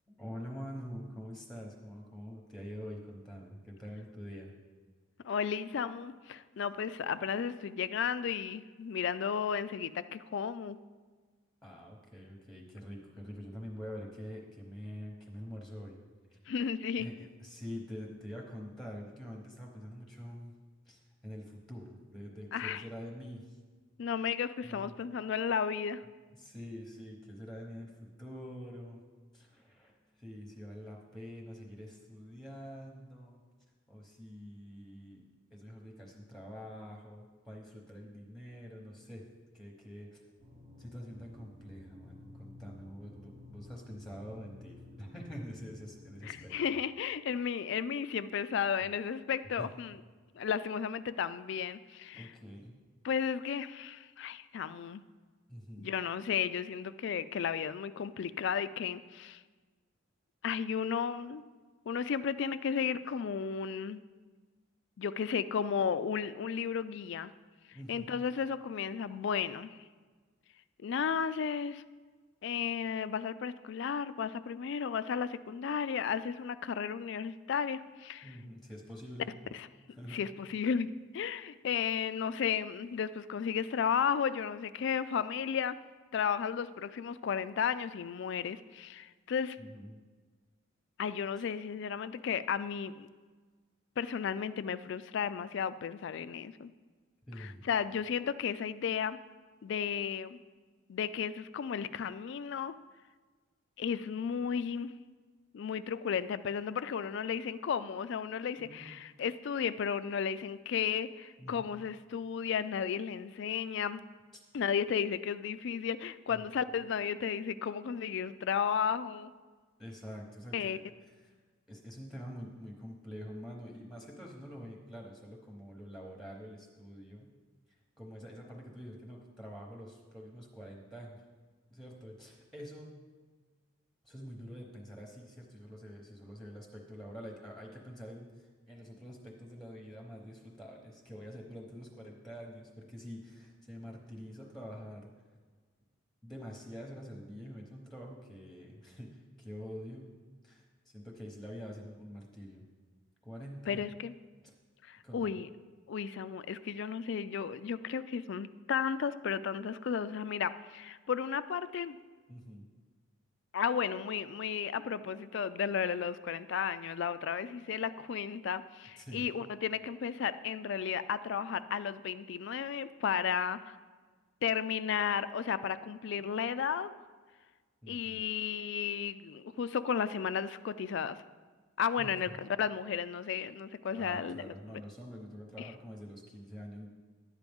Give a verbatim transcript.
Hola Manu, ¿cómo estás? ¿Cómo, cómo te ha ido hoy? Contame, ¿qué tal tu día? Hola, Samu. No, pues apenas estoy llegando y mirando enseguida qué como. Ah, ok, ok, qué rico, qué rico. Yo también voy a ver qué, qué me, qué me almuerzo hoy. Eh, Sí. sí, te, te iba a contar, últimamente estaba pensando mucho en el futuro, de, de qué Ay, será de mí. no me digas que estamos Mm, pensando en la vida. Sí, sí, qué será de mí en el futuro. Sí, si vale la pena seguir estudiando o si es mejor dedicarse a un trabajo para disfrutar el dinero, no sé, qué, qué situación tan compleja, bueno, contame, vos, vos- vos has pensado en ti, en ese, ese- en ese aspecto. En mí, en mí sí he empezado en ese aspecto. mm, Lastimosamente también. Ok. Pues es que, ay, Samu, Ujú. yo no sé, yo siento que, que la vida es muy complicada y que hay uno, uno siempre tiene que seguir como un yo qué sé, como un, un libro guía. Ujú. Entonces eso comienza, bueno, naces, eh, vas al preescolar, vas a primero, vas a la secundaria, haces una carrera universitaria, Ujú. Si es posible. después, si es posible, eh, no sé, después consigues trabajo, yo no sé qué, familia, trabajas los próximos cuarenta años y mueres. Entonces, Ujú. ay, yo no sé, sinceramente que a mí personalmente me frustra demasiado pensar en eso. O Sí. sea, yo siento que esa idea de, de que ese es como el camino es muy, muy truculenta, empezando porque a uno no le dicen cómo, o sea, uno le dice Ujú. estudie, pero no le dicen qué, cómo se Ujú. estudia, nadie le enseña, nadie te dice que es difícil, cuando sales Ujú. nadie te dice cómo conseguir trabajo. Exacto, exacto. Eh, Es, es un tema muy, muy complejo, mano, y más que todo si uno lo ve, claro, solo como lo laboral o el estudio, como esa, esa parte que tú dices, que no, que trabajo los próximos cuarenta años, ¿cierto? Eso, eso es muy duro de pensar así, ¿cierto? Si solo se ve, si solo se ve el aspecto laboral, hay, hay que pensar en, en los otros aspectos de la vida más disfrutables que voy a hacer durante esos cuarenta años, porque si se me martiriza trabajar demasiadas horas al día y me meto en un trabajo que, que odio, siento que ahí sí la vida va a ser un martirio. Cuarenta pero es años. que, Contame. uy, uy, Samu, es que yo no sé, yo, yo creo que son tantas, pero tantas cosas. O sea, mira, por una parte, Ujú. ah, bueno, muy, muy a propósito de lo de los cuarenta años, la otra vez hice la cuenta y Sí. uno tiene que empezar en realidad a trabajar a los veintinueve para terminar, o sea, para cumplir la edad Ujú. y justo con las semanas cotizadas. Ah, bueno, en Ok. el caso de las mujeres, no sé, no sé cuál sea Ah, el de los claro. No, hombres. los hombres me toca trabajar como desde los quince años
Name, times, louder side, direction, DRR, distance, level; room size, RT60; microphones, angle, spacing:
voice 1, 0.1-4.5 11.6-16.0 16.3-16.4 17.0-17.1 17.4-20.5 20.9-23.6 24.6-24.9 26.3-29.0 29.3-33.4 33.9-39.3 39.5-40.2 40.8-46.6 48.8-48.9 49.6-49.7 52.1-52.7 55.5-55.9 67.7-68.3 78.2-79.3 79.9-80.3 89.6-90.0 97.3-97.6 108.6-108.9 111.4-111.7 116.3-116.4 119.8-121.3 121.7-127.3 128.0-131.2 131.7-132.9 134.0-145.1 146.2-150.1 150.4-150.7 150.9-152.6 153.2-153.8 154.4-154.5 155.0-155.4 162.3-162.6 169.0-169.2 177.8-178.2 182.0-182.3 183.9-186.9, equal, ahead, -1 dB, 0.9 m, -46 dB
voice 2, 5.2-10.8 16.5-17.1 22.5-22.8 24.0-26.0 46.2-50.0 50.3-52.3 53.0-55.0 55.8-59.4 60.4-61.4 61.9-64.0 65.0-67.3 67.7-69.8 70.8-71.8 72.4-78.4 79.5-79.7 80.1-85.8 86.1-89.6 91.0-93.1 94.0-96.7 97.4-99.2 99.6-100.4 100.9-102.8 103.8-104.9 105.5-114.0 114.5-119.3 120.5-120.8 153.7-154.1 154.8-155.5 155.9-162.0 163.5-173.8 174.4-176.9 177.9-181.2 181.8-184.5 185.6-185.7, left 7 dB, 60° left, 15 dB, 0.3 m, -34 dB
sound 1, 40.4-46.7, left 2 dB, 35° right, 0.9 m, -53 dB
11.0 x 9.1 x 3.5 m, 1.4 s
head